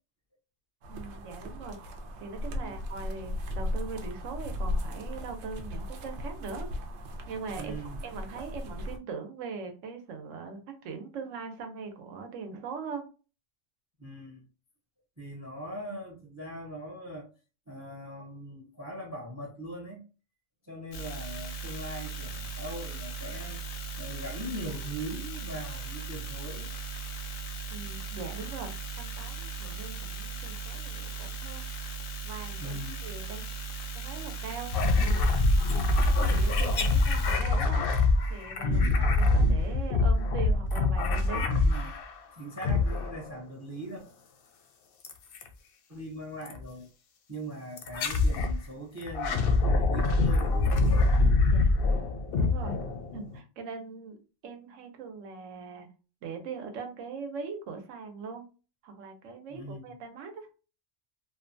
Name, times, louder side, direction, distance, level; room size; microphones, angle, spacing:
sound 1, 0.8-9.0, left 1 dB, 70° right, 0.8 m, -36 dB
voice 1, 0.9-1.8 2.2-6.7 7.3-7.7 8.0-13.0 27.7-31.7 32.2-33.5 33.9-35.4 36.2-37.8 38.3-41.5 51.5-51.8 52.4-52.8 53.1-55.9 56.2-58.4 58.8-60.5, right 5 dB, 90° right, 1.1 m, -41 dB
voice 2, 2.4-2.8 7.6-8.1 14.0-14.5 15.2-17.3 17.7-20.0 20.6-23.6 24.0-26.7 32.6-33.0 38.6-39.1 41.5-41.9 42.3-44.0 45.9-46.9 47.3-50.6 59.5-60.0, right 1 dB, 20° right, 0.4 m, -41 dB
sound 2, 20.9-37.4, right 4 dB, 90° left, 0.9 m, -38 dB
sound 3, 34.7-42.2 42.6-43.3 45.0-45.5 46.5-46.6 47.8-48.6 49.0-53.4, left 2 dB, 60° left, 0.7 m, -25 dB
2.7 x 2.2 x 2.5 m
omnidirectional pair, 1.3 m